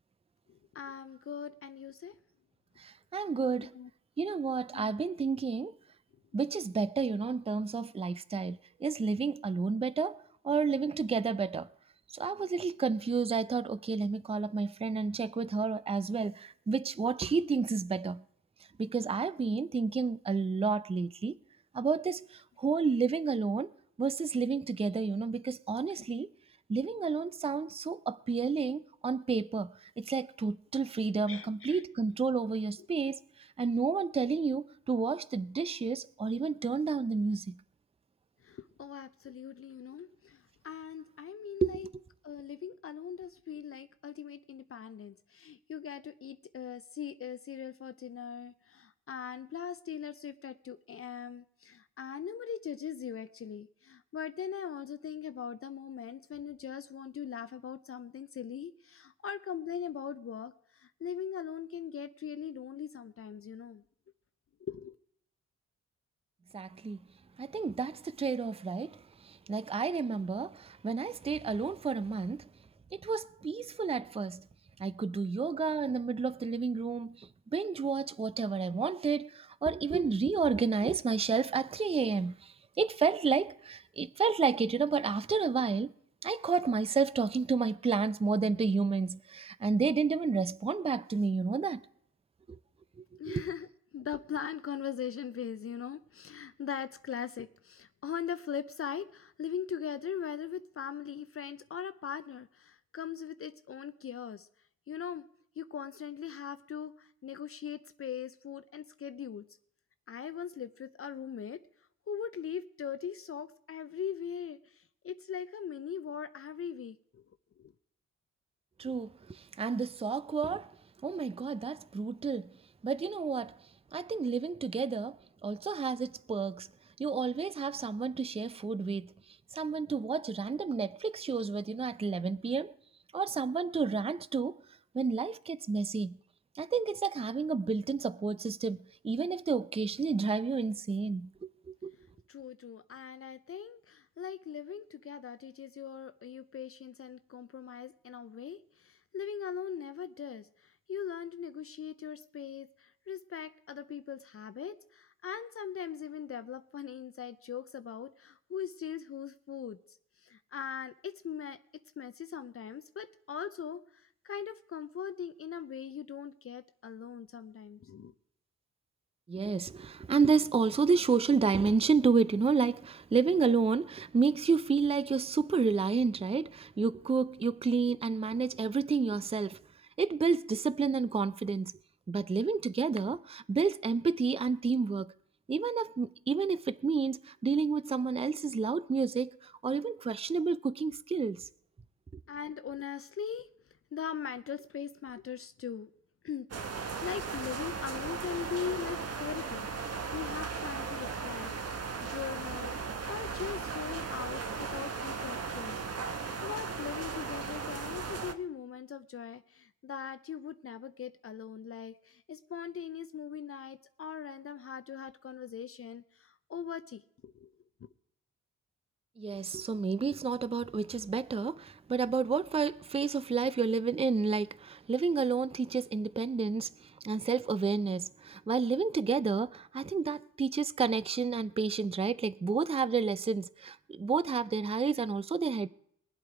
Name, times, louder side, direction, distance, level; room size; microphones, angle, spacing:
voice 1, 0.5-2.2 3.6-3.9 4.7-4.9 26.0-26.1 31.3-31.8 38.4-41.9 42.2-63.8 64.6-64.9 93.2-104.5 104.9-105.3 105.6-109.4 110.1-111.6 112.1-117.2 117.6-117.7 142.3-161.6 162.0-168.1 192.3-193.5 193.9-195.9 196.2-196.5 197.0-202.7 203.1-217.5 217.8-217.9, left 8 dB, 50° left, 0.5 m, -40 dB
voice 2, 2.8-3.7 4.2-5.7 6.3-11.7 12.1-18.2 18.8-21.4 21.7-23.7 24.0-26.3 26.7-33.2 33.6-37.5 41.6-41.8 66.5-67.0 67.4-72.4 72.9-74.4 74.8-85.9 86.2-91.8 93.0-93.4 118.8-120.7 121.0-122.5 122.8-123.6 123.9-126.7 127.0-129.1 129.5-132.7 133.1-134.6 134.9-136.2 136.5-138.8 139.0-141.9 169.3-179.6 180.0-181.7 182.1-185.1 185.5-191.5 219.2-235.7, right 5 dB, 20° right, 0.5 m, -30 dB
sound 1, 196.5-208.3, right 5 dB, 55° right, 1.2 m, -37 dB
22.0 x 8.0 x 4.8 m
cardioid pair, 100°, 30 cm